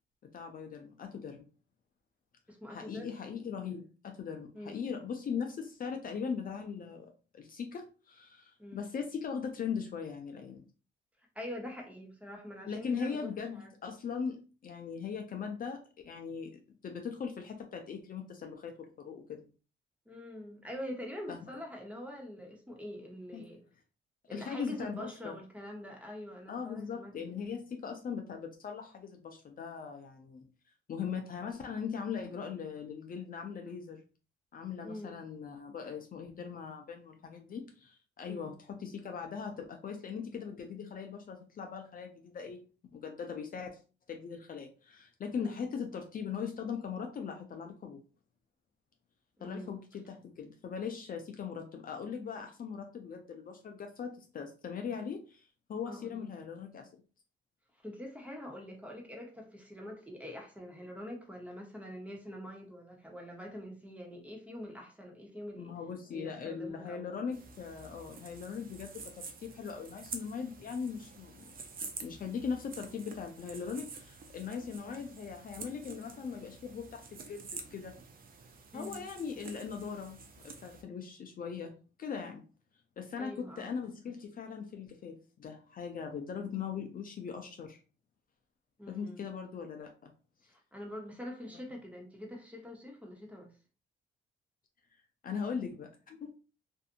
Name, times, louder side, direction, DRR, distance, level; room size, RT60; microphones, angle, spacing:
voice 1, 0.3-1.5 2.7-10.6 12.7-19.4 21.3-21.4 23.3-23.5 24.3-25.4 26.5-30.5 30.9-34.0 34.5-42.6 42.9-43.8 44.1-48.0 49.4-56.9 65.5-71.5 72.0-77.9 78.7-80.2 80.4-81.7 82.0-82.4 83.0-87.8 88.9-90.1 95.2-96.3, left 6 dB, 45° left, 4 dB, 0.5 m, -40 dB
voice 2, 2.5-3.1 4.5-4.8 8.6-8.8 11.3-13.7 20.1-23.6 24.3-27.4 34.8-35.2 38.3-38.5 45.4-45.6 49.4-49.8 55.9-56.3 57.8-65.7 66.1-67.2 78.7-79.1 83.2-83.7 88.8-89.3 90.4-93.5, left 1 dB, 5° right, 1 dB, 0.9 m, -45 dB
sound 1, 67.3-80.8, right 4 dB, 45° right, 0.6 m, -48 dB
2.6 x 2.5 x 2.5 m, 0.35 s
cardioid pair, 90°, 20 cm